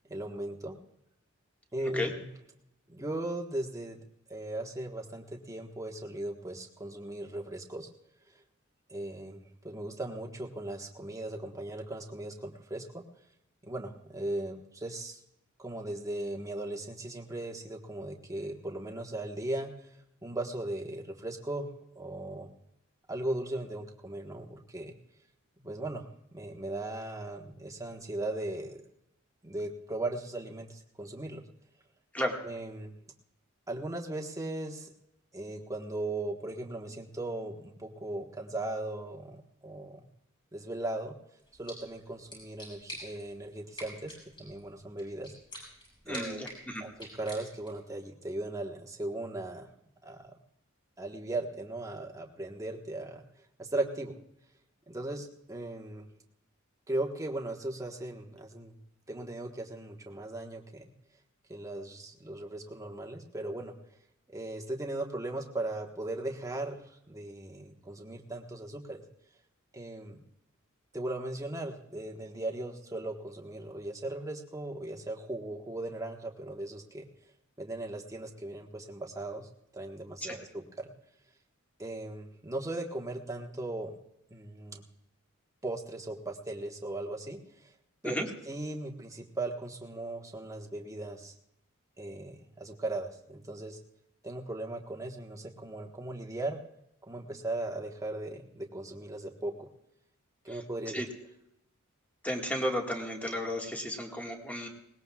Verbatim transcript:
el aumento. Eh, Okey. yo desde, eh, hace bastante tiempo he solido, pues, consumir refrescos. Eh, pues, me gusta mucho con las comidas, acompañar con las comidas con refresco. Y bueno, eh, pues, es como desde mi adolescencia siempre he sido como de que, por lo menos al día, un vaso de refresco o algo dulce me tengo que comer, ¿no? Porque, pues, bueno, me me da esa ansiedad de de probar esos alimentos y consumirlos. Claro. Em, algunas veces, eh, cuando, por ejemplo, me siento un poco cansado o desvelado, suelo también consumir energi eh, energetizantes, que también, bueno, son bebidas, Mm, ya. eh, Ujú. azucaradas que, bueno, te ayi te ayudan a según a a a aliviarte, ¿no? A a prenderte, a a estar activo. Entonces, em, creo que, bueno, estos hacen hacen tengo entendido que hacen mucho más daño que que las los refrescos normales, pero bueno, eh, estoy teniendo problemas para poder dejar de consumir tantos azúcares. Em, te vuelvo a mencionar, en el diario suelo consumir, o ya sea refresco, o ya sea jugo, jugo de naranja, pero de esos que venden en las tiendas que vienen, pues, envasados, traen Sí. demasiado azúcar. Em, no soy de comer tanto, mm, postres o pasteles o algo así, pero Ujú. sí mi principal consumo son las bebidas, eh, azucaradas. Entonces, tengo un problema con eso y no sé cómo cómo lidiar, cómo empezar a a dejar de de consumirlas de a poco. ¿Qué me podrías decir? Sí, te entiendo totalmente. La verdad es que sí son como un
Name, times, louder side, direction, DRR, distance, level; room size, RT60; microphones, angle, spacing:
voice 1, 0.1-0.8 1.7-2.3 2.9-4.0 4.3-7.9 8.9-13.0 13.6-15.2 15.6-19.7 20.2-21.7 21.9-22.5 23.1-24.9 25.6-26.0 26.3-28.8 29.4-31.4 32.4-32.9 33.7-34.9 35.3-40.1 40.5-41.2 41.6-44.1 44.4-45.3 46.1-46.5 46.8-46.9 47.2-49.7 50.0-50.2 51.0-53.2 53.6-54.2 54.9-56.1 56.9-58.7 59.1-60.9 61.5-63.7 64.3-66.8 67.1-69.0 69.7-70.2 70.9-77.1 77.6-79.5 79.7-80.9 81.8-83.9 84.3-84.8 85.6-87.4 88.0-91.3 92.0-93.8 94.2-96.6 97.1-99.7 100.4-101.0, right 2 dB, 15° right, 0 dB, 1.4 m, -38 dB
voice 2, 32.1-32.5 46.1-46.9 80.2-80.4 88.0-88.3 100.5-100.6 100.9-101.1 102.2-104.7, equal, 5° left, 1 dB, 1.8 m, -34 dB
sound 1, 41.4-47.9, equal, 25° left, 7.6 m, -48 dB
21.0 x 19.0 x 2.4 m, 0.80 s
head